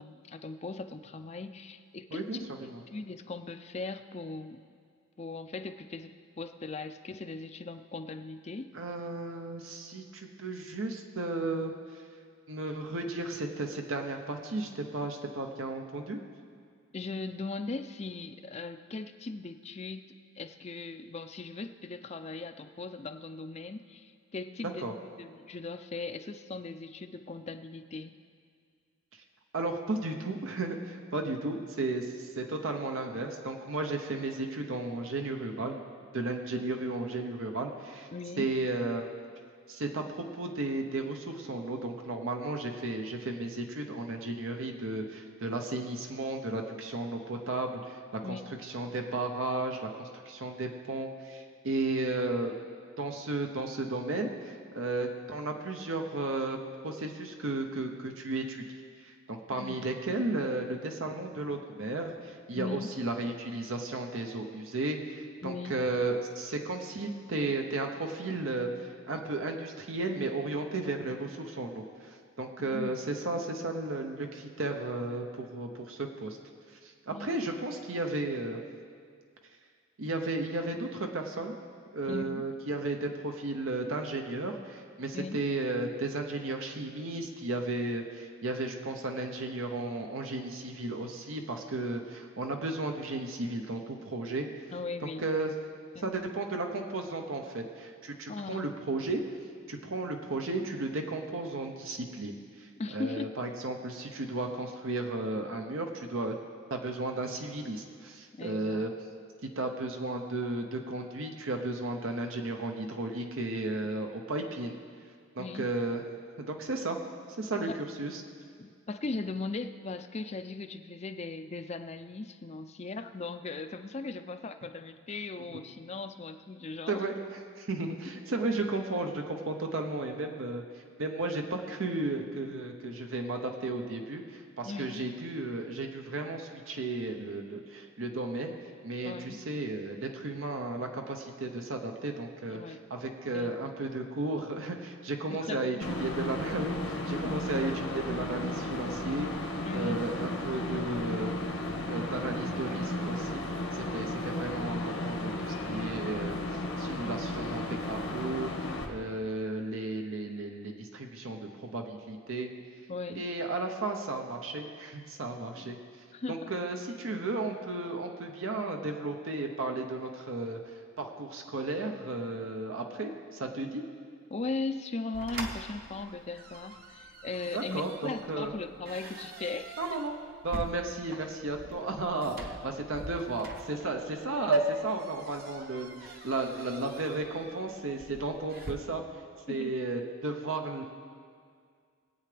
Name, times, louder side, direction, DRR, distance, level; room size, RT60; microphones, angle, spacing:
voice 1, 0.0-4.6 5.2-8.7 16.9-28.1 38.1-38.5 48.2-48.5 59.6-59.8 62.6-62.9 65.4-65.7 72.6-72.9 77.1-77.3 82.1-82.4 85.1-85.4 94.7-95.3 95.9-96.1 98.3-98.7 102.8-103.4 108.3-108.9 115.4-115.6 117.6-117.8 118.6-127.0 134.6-135.1 139.0-139.4 142.5-142.9 143.3-143.6 145.3-145.9 147.2-147.4 149.6-150.0 162.9-163.3 165.5-165.7 166.1-166.5 174.3-180.0 184.2-184.3 189.5-189.7, left 3 dB, 30° left, 9 dB, 0.4 m, -39 dB
voice 2, 2.1-2.8 8.7-11.7 12.5-16.2 24.6-24.9 29.5-35.8 36.1-38.1 38.4-39.1 39.7-48.0 48.3-48.4 48.6-52.6 53.0-56.6 56.8-58.6 59.0-71.8 72.4-76.4 76.8-78.6 80.0-81.6 81.9-94.5 95.0-95.5 96.0-99.2 99.7-106.4 106.7-108.9 109.6-114.7 115.4-116.0 116.4-117.0 117.4-117.7 118.0-118.2 125.5-125.6 126.9-130.6 131.0-138.5 138.8-142.6 142.9-151.4 151.9-153.4 153.9-156.4 156.8-158.5 158.9-162.5 163.1-165.8 166.3-170.6 171.0-173.8 177.5-178.5 179.8-180.1 180.4-189.0 189.5-190.8, right 2 dB, 80° right, 3 dB, 0.9 m, -34 dB
sound 1, 145.8-158.9, left 1 dB, 85° left, 1.6 m, -34 dB
sound 2, 175.1-188.7, right 2 dB, 45° right, 0.9 m, -45 dB
21.0 x 8.6 x 3.4 m, 2.1 s
head